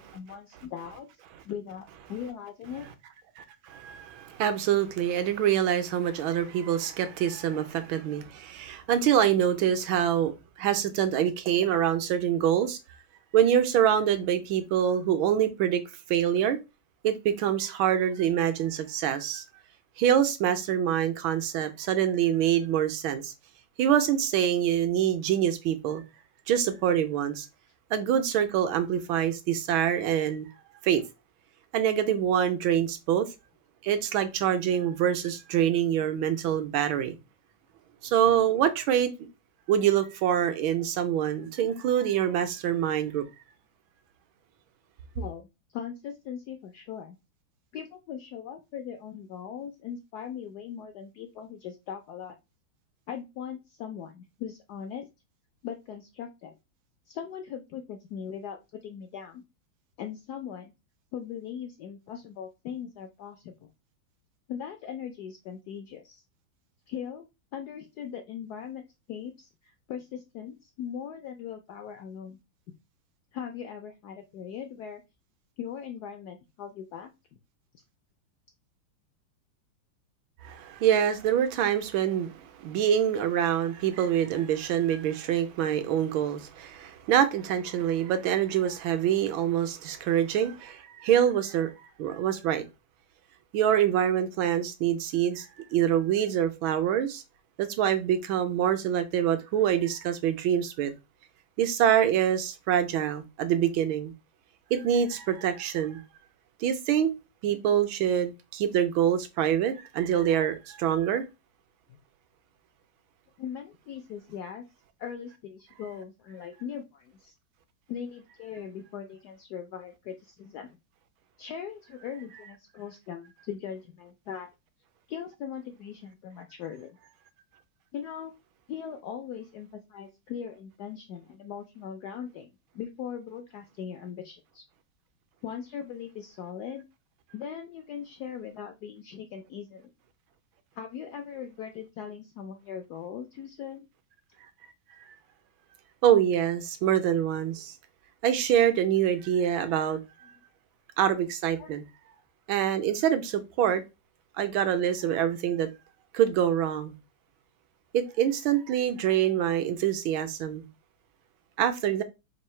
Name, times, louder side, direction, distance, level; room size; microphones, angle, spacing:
voice 1, 0.0-2.9 45.1-45.5 45.7-47.2 47.7-52.4 53.1-55.1 55.6-56.5 57.1-59.4 60.0-60.7 61.1-63.7 64.5-66.2 66.9-67.3 67.5-68.8 69.1-72.4 73.3-75.0 75.6-77.1 111.9-112.0 113.4-114.7 115.0-117.3 117.9-120.8 121.4-124.5 125.1-127.0 127.9-128.3 128.7-132.5 132.7-134.6 135.4-136.9 137.3-139.9 140.7-143.9 151.6-151.8, left 8 dB, 75° left, 0.9 m, -40 dB
voice 2, 3.4-12.8 13.3-15.8 16.1-16.6 17.0-19.4 20.0-23.3 23.8-26.0 26.5-27.5 27.9-30.5 30.8-31.0 31.7-33.3 33.8-37.2 38.0-39.1 39.7-43.2 80.4-91.7 92.0-92.6 93.5-95.5 95.7-97.2 97.6-100.9 101.6-104.1 104.7-106.0 106.6-107.1 107.4-111.2 146.0-147.7 148.2-150.0 151.0-151.8 152.5-153.8 154.4-155.7 156.1-157.0 157.9-160.7 161.6-162.0, right 10 dB, 80° right, 1.4 m, -25 dB
3.7 x 2.7 x 4.3 m
omnidirectional pair, 2.2 m